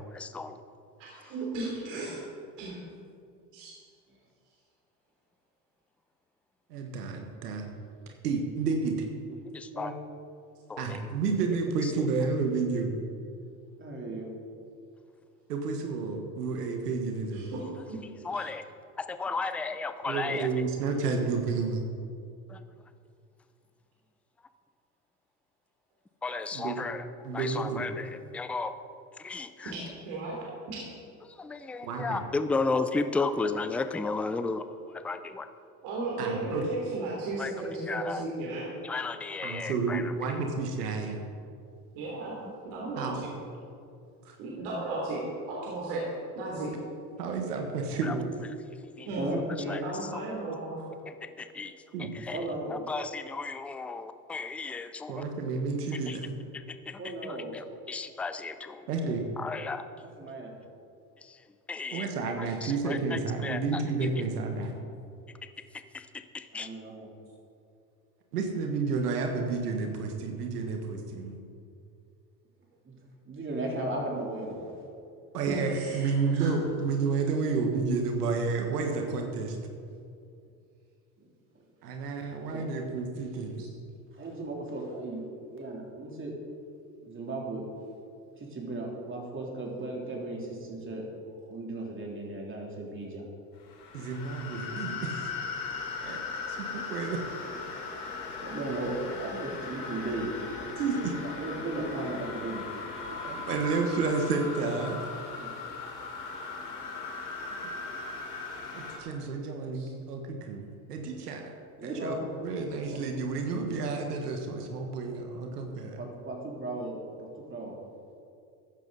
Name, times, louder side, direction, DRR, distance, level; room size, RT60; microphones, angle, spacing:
voice 1, 0.1-0.6 1.2-1.3 9.4-9.9 10.7-11.1 11.8-11.9 18.2-18.7 19.0-20.5 22.5-22.6 26.2-28.7 29.2-29.7 31.3-35.5 37.4-37.5 37.9-38.3 38.8-40.1 42.5-42.6 48.0-48.2 49.0-49.1 49.7-50.2 51.0-51.7 52.0-52.4 52.7-55.2 56.1-56.2 56.5-58.9 59.4-59.9 61.2-61.4 61.7-62.1 62.4-63.8 64.1-64.2 65.7-66.7, left 3 dB, 5° left, 11 dB, 0.3 m, -34 dB
voice 2, 1.0-2.2 2.6-2.8 3.5-3.7 17.3-17.6 17.9-18.0 18.3-18.5 29.6-30.3 30.7-30.8 35.8-38.7 41.9-42.3 42.6-43.1 44.4-45.2 45.5-46.0 46.3-46.7 49.0-49.2 49.8-50.8 75.4-76.5 109.7-109.9, right 2 dB, 60° right, -4 dB, 3.4 m, -35 dB
voice 3, 6.7-7.7 8.2-9.1 10.8-12.9 15.5-17.5 20.0-21.8 26.5-26.8 27.2-27.8 31.8-32.2 36.2-36.6 39.4-41.2 43.0-43.3 44.2-44.4 47.2-48.3 51.9-52.2 55.1-56.3 58.9-59.3 61.9-64.7 68.3-71.4 75.3-79.6 81.8-83.7 93.9-95.3 96.0-96.2 96.6-97.2 100.8-101.1 103.2-105.0 107.5-107.6 108.7-110.6 110.9-111.5 111.8-112.2 112.4-116.0, right 4 dB, 85° right, 3 dB, 1.5 m, -31 dB
voice 4, 13.8-14.3 49.1-49.9 52.3-52.8 57.0-57.5 60.0-60.5 66.5-67.1 72.8-73.0 73.2-74.7 82.5-82.6 84.1-86.3 87.0-87.6 88.4-91.0 91.3-93.2 98.4-100.3 100.9-101.1 101.4-102.7 105.4-105.5 111.8-112.2 115.6-117.8, right 2 dB, 25° right, -1 dB, 3.4 m, -36 dB
sound 1, 93.6-109.0, left 4 dB, 75° left, 3.0 m, -38 dB
15.0 x 10.5 x 4.1 m, 2.4 s
hypercardioid pair, 85°, 46 cm